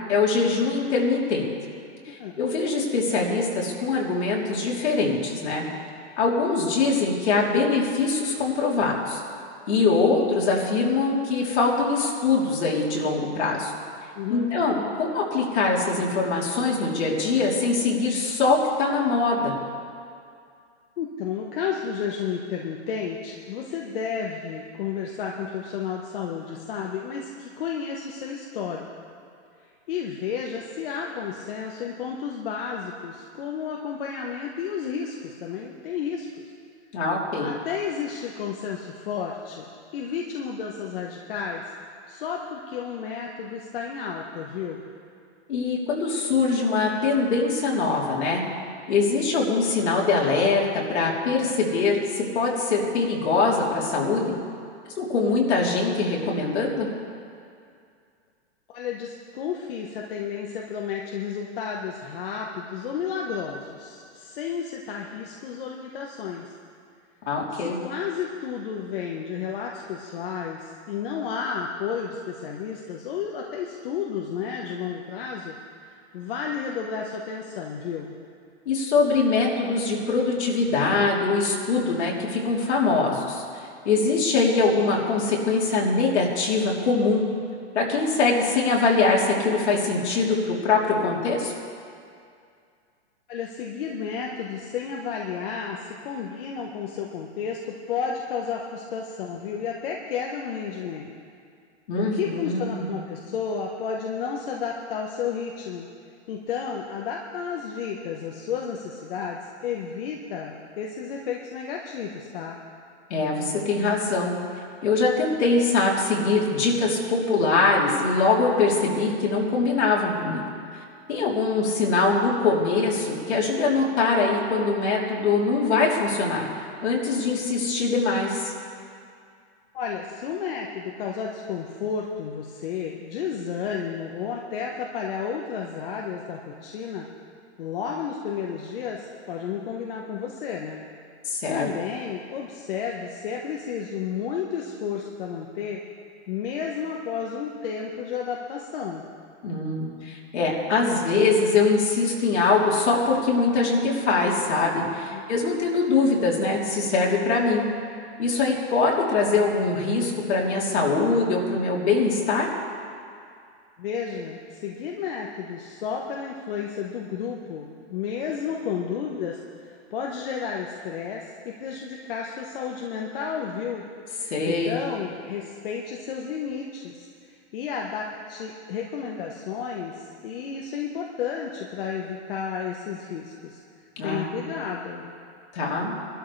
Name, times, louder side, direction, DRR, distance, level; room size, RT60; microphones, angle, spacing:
voice 1, 0.1-1.5 2.0-5.7 6.2-9.2 9.7-13.7 14.3-19.5 36.9-37.5 45.5-48.4 48.9-54.3 55.0-56.9 67.3-67.8 78.6-87.3 87.7-91.5 101.9-103.0 113.1-114.3 114.8-120.4 121.1-128.5 141.2-141.7 149.4-157.7 158.2-162.5 174.3-174.8 184.0-184.4 185.5-185.9, left 4 dB, 70° left, -3 dB, 3.4 m, -23 dB
voice 2, 2.1-2.4 14.2-14.5 21.0-28.9 29.9-36.3 37.4-39.6 39.9-41.6 42.1-44.8 58.7-66.5 67.6-75.5 75.9-78.1 93.3-101.1 102.0-105.9 106.3-112.6 129.7-137.1 137.6-140.9 141.5-145.8 146.3-149.0 155.1-155.2 163.8-173.8 174.2-183.6 184.0-185.1, left 7 dB, 55° left, -1 dB, 1.3 m, -32 dB
22.0 x 12.5 x 3.3 m, 2.3 s
hypercardioid pair, 140°, 34 cm